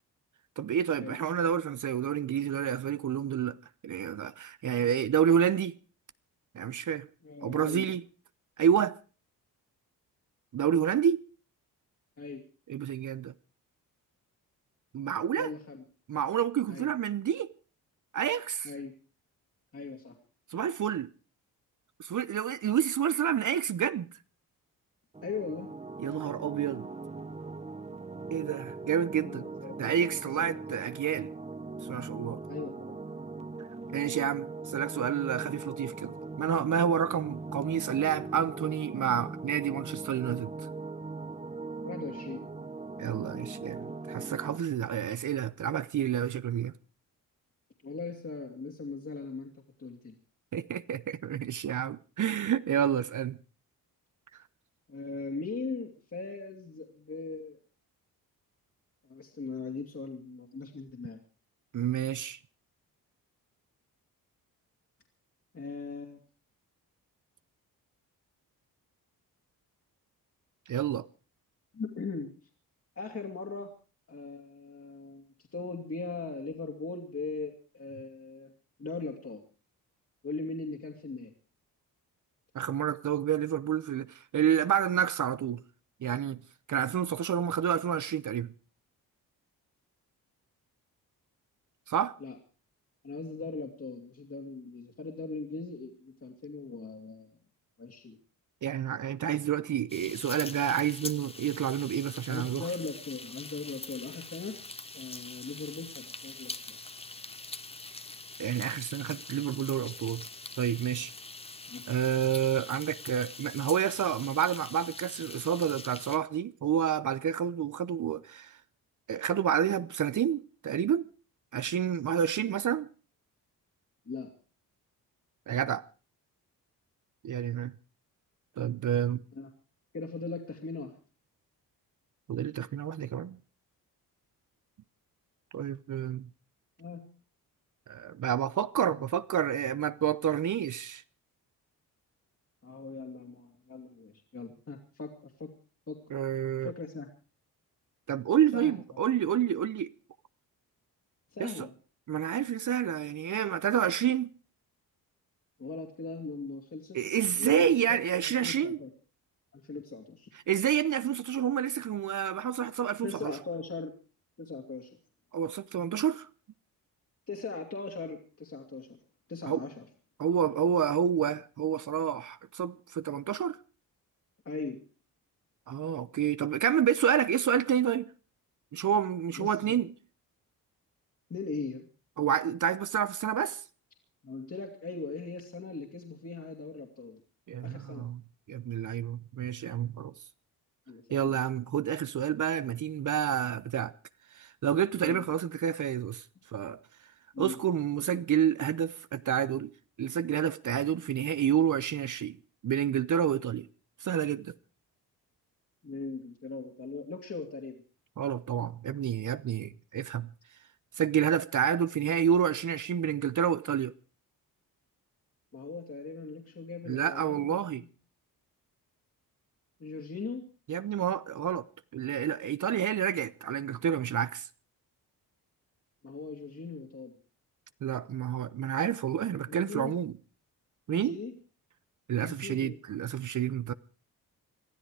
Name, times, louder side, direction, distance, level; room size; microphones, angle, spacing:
voice 1, 0.6-3.6 3.8-5.7 6.5-7.1 7.4-8.0 8.6-9.0 10.5-11.2 12.7-13.3 14.9-15.5 16.1-17.5 18.1-18.7 20.5-21.1 22.0-24.1 26.0-26.9 28.3-29.4 29.8-31.3 31.8-32.4 33.9-40.5 43.0-46.7 50.5-53.4 61.7-62.4 70.7-71.1 82.5-85.6 86.0-86.4 86.7-88.5 91.9-92.2 98.6-102.7 108.4-110.2 110.6-111.1 111.9-118.6 119.1-121.0 121.5-122.9 125.5-125.9 127.2-127.8 128.6-129.2 132.3-133.4 135.5-136.3 137.9-141.0 146.1-146.7 148.1-149.9 151.4-151.7 152.1-154.3 156.9-158.8 160.5-163.4 165.3-166.3 169.5-169.6 170.2-173.6 175.7-178.1 178.7-179.9 182.2-183.6 187.5-188.2 188.5-190.1 191.1-193.9 194.3-196.2 196.5-196.8 197.4-199.7 200.0-202.4 202.6-203.7 204.0-204.5 208.2-210.3 211.0-213.9 216.9-217.8 220.7-221.7 221.9-224.5 227.8-230.1 230.9-231.2 232.1-233.7, right 9 dB, 50° right, 0.8 m, -29 dB
voice 2, 7.2-7.9 12.2-12.4 15.4-15.8 16.7-16.9 18.6-18.9 19.7-20.1 25.2-25.7 29.2-29.7 30.3-30.5 32.5-33.0 41.8-42.5 47.8-49.5 49.8-50.2 54.9-57.6 59.1-61.2 65.5-66.2 71.7-72.3 73.0-73.7 74.1-75.2 75.5-78.5 78.8-79.4 80.2-81.3 92.2-92.4 93.0-97.3 97.8-98.2 102.3-104.6 104.9-106.8 111.7-111.8 124.1-124.3 129.4-129.5 129.9-130.9 136.8-137.1 142.6-145.5 145.9-146.0 146.6-147.1 148.5-148.7 151.3-151.7 155.6-157.0 157.4-158.9 159.5-160.3 163.0-163.9 164.4-165.0 167.3-169.0 169.3-169.8 174.4-174.8 179.4-179.8 181.3-181.9 184.2-187.2 187.6-188.1 190.9-191.4 195.0-195.3 197.3-197.6 205.8-207.8 215.5-217.6 219.8-220.4 226.0-227.2 229.5-230.0 230.9-231.3 232.2-232.8, left 4 dB, 35° left, 2.6 m, -39 dB
sound 1, 25.1-44.6, right 3 dB, 15° right, 1.0 m, -40 dB
sound 2, 99.9-116.2, left 3 dB, 15° left, 1.0 m, -44 dB
22.0 x 13.0 x 4.9 m
cardioid pair, 75°, 38 cm